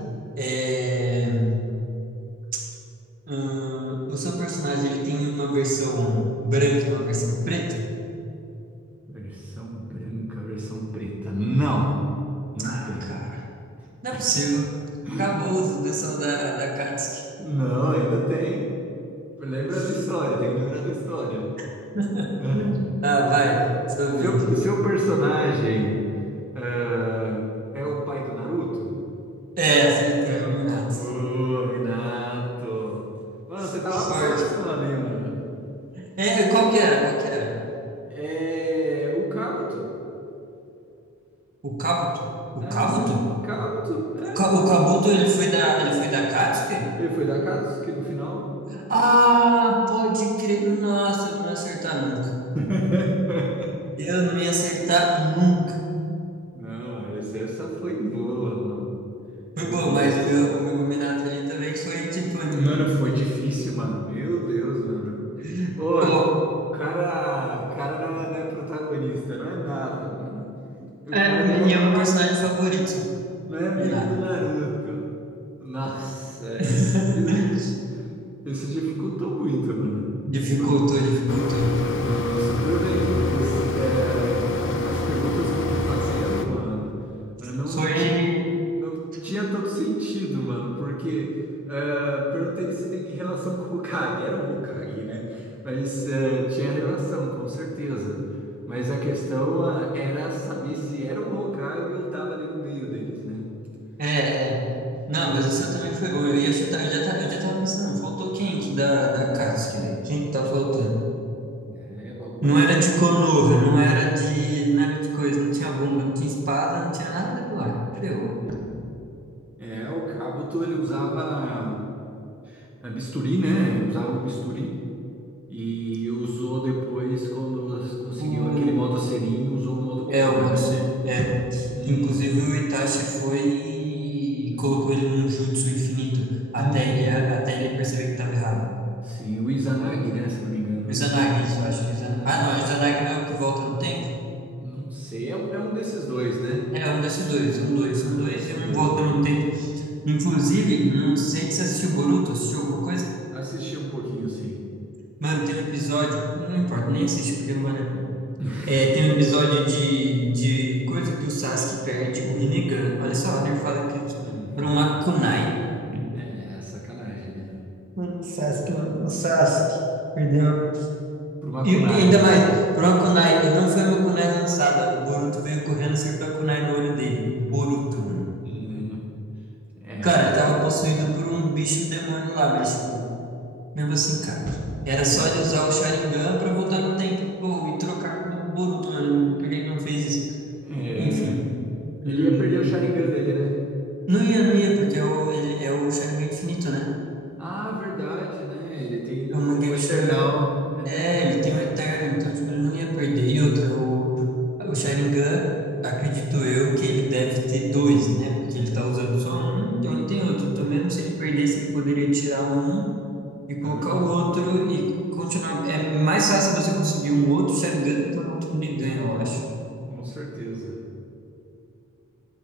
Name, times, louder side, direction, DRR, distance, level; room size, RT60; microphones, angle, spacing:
voice 1, 0.4-1.5 2.5-2.6 3.3-7.9 12.6-13.4 14.0-14.7 15.2-17.2 21.9-23.6 24.0-24.4 29.6-31.0 33.9-34.4 35.9-37.5 41.6-42.3 42.5-43.2 44.4-46.9 48.7-52.3 54.0-55.8 59.6-62.7 65.4-66.3 71.1-73.1 73.8-74.1 76.6-77.7 80.3-81.7 87.7-88.5 104.0-104.7 105.1-111.0 112.4-117.8 118.0-118.3 128.2-128.8 130.1-138.7 140.9-144.2 146.7-153.1 155.2-158.0 158.7-164.1 164.6-165.5 165.9-166.1 168.0-169.8 170.2-170.9 171.6-172.4 172.7-178.2 180.0-183.1 183.7-184.6 184.9-190.2 191.0-191.4 192.0-192.7 194.1-196.9 199.3-200.2 200.9-204.2 204.6-205.5 205.8-212.9 213.5-219.4, right 1 dB, 40° right, 0 dB, 1.1 m, -23 dB
voice 2, 9.1-11.9 12.5-13.1 14.1-14.2 15.1-15.3 16.0-16.1 17.4-18.7 19.4-21.5 22.4-22.7 23.5-23.7 24.2-26.0 26.5-28.9 30.8-33.0 33.5-35.4 38.1-39.9 42.6-43.1 43.4-44.4 47.0-48.5 52.5-53.7 56.5-59.0 59.6-60.1 62.5-65.2 65.7-66.1 66.7-70.5 70.8-72.1 73.5-75.1 75.6-76.8 77.1-77.3 78.4-80.1 80.3-80.8 82.0-84.4 84.8-86.9 87.4-88.1 88.7-91.3 91.7-98.2 98.7-103.4 105.2-105.9 109.4-109.5 111.6-112.8 118.0-118.9 119.6-121.9 122.5-124.7 125.5-130.7 131.7-132.4 136.6-137.2 139.0-141.1 142.0-142.3 144.6-146.7 147.9-149.0 153.3-154.6 158.4-158.8 164.2-164.5 166.1-167.5 171.4-172.3 178.4-179.0 179.8-180.3 180.9-181.1 184.9-185.3 190.6-191.3 192.0-193.6 197.4-200.5 200.7-201.1 213.6-214.0 219.9-220.8, right 1 dB, 5° right, -4 dB, 1.0 m, -27 dB
sound 1, 81.3-86.5, left 2 dB, 60° left, 0.7 m, -25 dB
8.9 x 8.4 x 3.9 m, 2.7 s
head